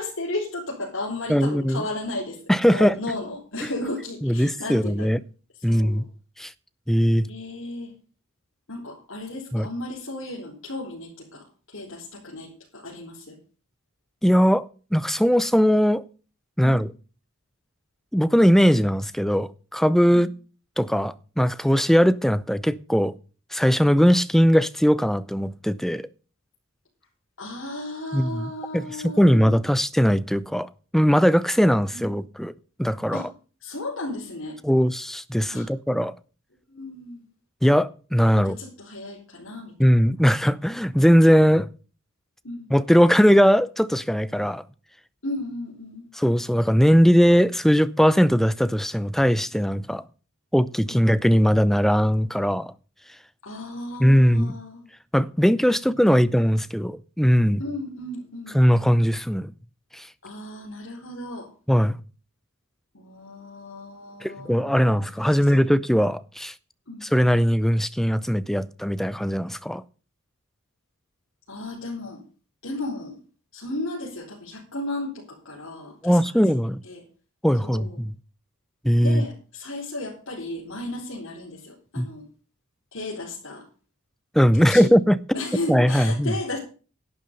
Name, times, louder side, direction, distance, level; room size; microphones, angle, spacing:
voice 1, 0.0-2.4 2.7-5.2 5.6-6.0 7.3-7.9 8.7-13.4 16.6-16.8 20.1-20.3 27.4-29.6 31.9-32.1 33.1-33.3 33.6-34.6 35.5-35.7 36.7-37.2 38.3-39.7 42.4-42.7 45.2-46.0 50.9-51.0 53.4-54.8 56.1-56.2 57.6-58.6 60.2-61.5 62.9-65.7 66.9-67.1 71.5-72.2 72.6-73.2 73.5-76.6 76.8-77.0 77.6-78.0 79.0-82.3 82.9-83.7 84.5-84.9 85.3-86.6, left 2 dB, 70° left, 4.3 m, -34 dB
voice 2, 1.3-1.8 2.5-3.0 4.2-5.2 5.6-6.0 6.4-6.5 6.9-7.3 9.5-9.7 14.2-16.0 16.6-16.9 18.1-20.3 20.8-23.1 23.5-26.1 28.1-32.5 32.8-33.2 34.6-36.2 37.6-38.6 39.8-41.7 42.7-44.6 46.1-50.0 50.5-52.7 54.0-54.6 55.1-57.6 58.5-59.5 59.9-60.1 61.7-62.0 64.2-66.5 67.0-69.8 76.0-76.8 77.4-78.1 78.8-79.2 82.0-82.1 84.3-85.2 85.7-86.4, equal, ahead, 0.5 m, -20 dB
11.5 x 10.5 x 5.4 m
head